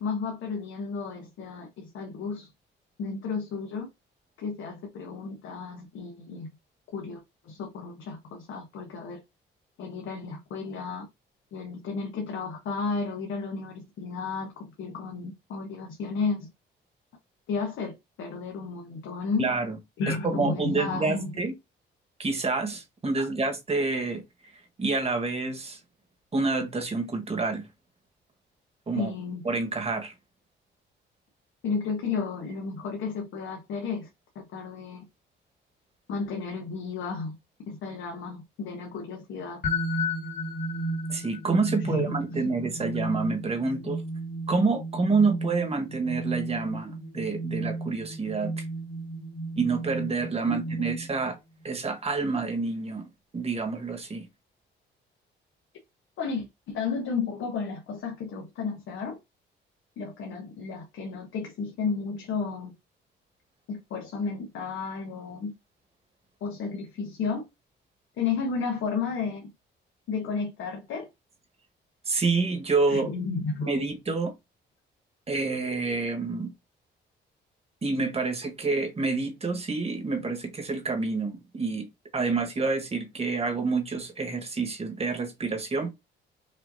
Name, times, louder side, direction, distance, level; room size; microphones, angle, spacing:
voice 1, 0.0-2.5 3.0-3.9 4.4-6.5 6.9-9.2 9.8-11.1 11.5-14.5 14.8-16.5 17.5-19.5 20.0-21.4 28.9-29.4 31.6-34.1 34.3-35.0 36.1-37.3 37.7-39.6 41.8-42.5 50.5-51.0 56.2-59.2 60.0-62.8 63.7-65.5 66.4-67.5 68.2-69.5 70.1-71.1 72.9-73.9, left 4 dB, 80° left, 1.1 m, -33 dB
voice 2, 19.4-19.8 20.1-21.5 22.2-24.2 24.8-25.8 26.3-27.7 28.9-29.1 29.4-30.1 41.1-44.0 44.5-48.6 49.6-51.4 51.6-53.1 53.3-54.3 72.1-73.1 73.6-74.3 75.3-76.5 77.8-81.9 82.1-85.9, right 3 dB, 30° right, 1.3 m, -28 dB
sound 1, 39.6-51.4, right 1 dB, 55° left, 2.5 m, -33 dB
5.3 x 2.7 x 2.6 m
cardioid pair, 90°, 20 cm